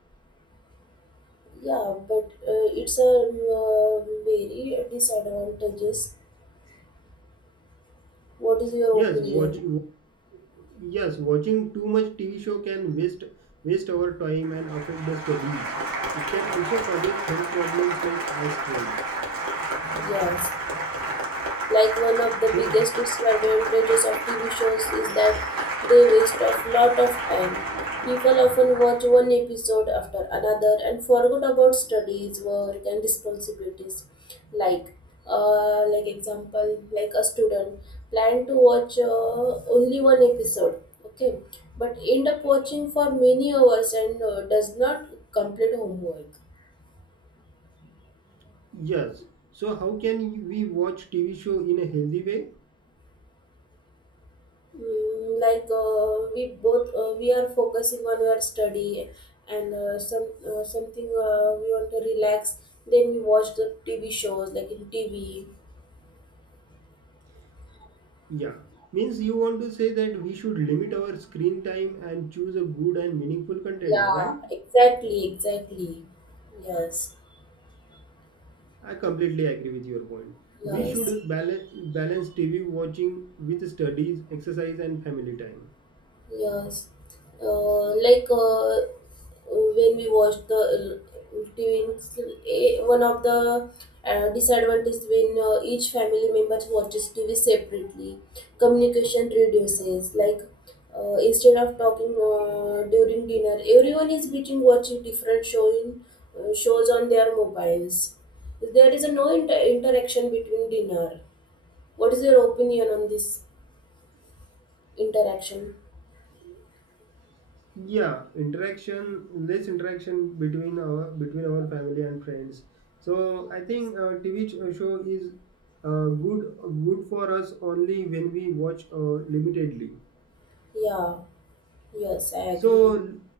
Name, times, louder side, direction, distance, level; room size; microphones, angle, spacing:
voice 1, 1.6-6.1 8.4-9.5 19.9-20.5 21.7-25.5 25.8-27.6 28.1-33.9 34.5-34.8 35.3-37.7 38.1-40.8 41.2-41.4 41.8-45.0 45.3-46.2 54.7-59.0 59.5-62.5 62.9-65.5 73.9-74.3 74.7-76.0 76.5-77.1 80.6-81.0 86.3-86.8 87.4-88.9 89.5-90.9 91.3-93.7 94.0-98.2 98.6-100.4 100.9-105.9 106.3-108.1 108.6-111.2 112.0-113.3 115.0-115.7 130.7-131.2 131.9-132.8, right 1 dB, 15° left, 0.5 m, -22 dB
voice 2, 8.9-9.8 10.8-13.3 13.6-15.7 16.2-19.0 22.5-22.7 48.7-49.2 49.5-52.5 68.3-68.6 68.9-74.4 78.8-80.3 80.6-85.6 116.4-116.6 117.8-122.6 123.1-125.3 125.8-130.0 132.6-133.2, right 8 dB, 50° right, 0.4 m, -27 dB
Applause, 14.4-29.2, right 2 dB, 85° right, 0.7 m, -30 dB
2.2 x 2.0 x 3.3 m
wide cardioid pair, 90°, 33 cm